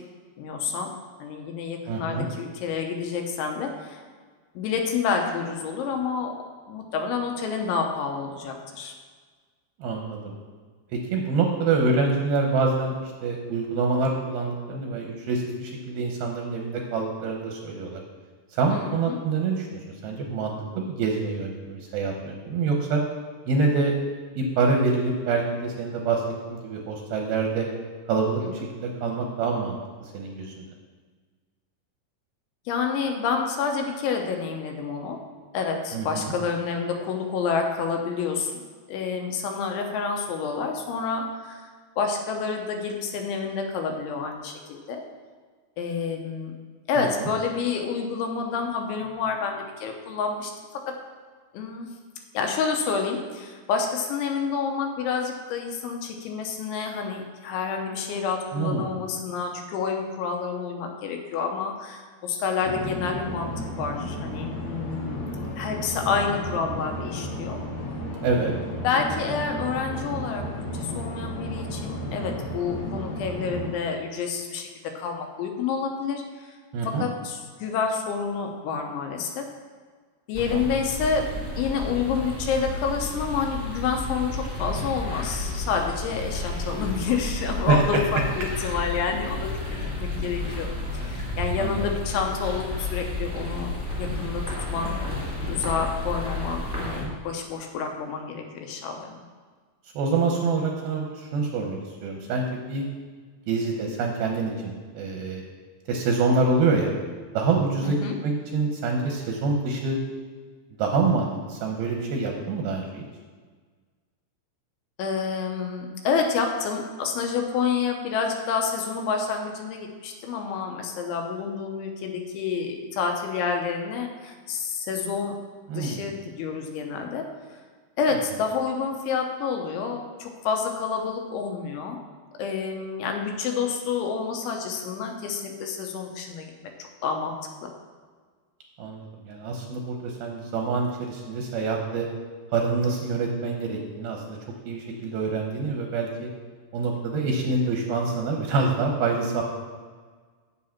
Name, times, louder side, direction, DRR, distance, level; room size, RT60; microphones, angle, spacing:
voice 1, 0.4-0.9 1.2-4.0 4.6-6.3 6.7-8.9 18.7-19.2 28.4-28.7 32.7-35.2 35.5-38.5 38.9-41.7 42.0-45.0 45.8-46.5 46.9-50.5 51.5-51.9 52.3-63.5 63.8-65.2 65.6-67.6 68.8-74.7 75.0-76.5 76.8-79.4 80.3-81.2 81.6-89.6 90.0-90.7 90.9-95.0 95.5-99.2 107.8-108.2 115.0-125.3 125.7-127.2 128.0-132.0 132.4-136.5 136.8-137.4 137.6-137.7, left 5 dB, 80° left, 3 dB, 3.3 m, -28 dB
voice 2, 1.9-2.3 9.8-10.3 10.9-18.0 18.5-23.0 23.5-24.0 24.4-27.7 28.1-30.7 35.9-36.3 47.0-47.3 58.5-58.9 68.2-68.5 76.7-77.1 80.5-80.7 87.7-88.0 91.6-91.9 96.8-97.1 99.9-102.9 103.5-105.4 105.9-106.9 107.3-110.0 110.8-113.0 125.7-126.1 138.8-142.1 142.5-144.2 144.6-146.3 146.7-149.4, right 4 dB, 75° right, 2 dB, 2.4 m, -26 dB
sound 1, 62.6-73.7, equal, 50° left, 2.4 m, -33 dB
sound 2, 80.3-97.0, left 2 dB, 10° right, 1.4 m, -32 dB
8.3 x 7.8 x 5.8 m, 1.5 s
omnidirectional pair, 5.4 m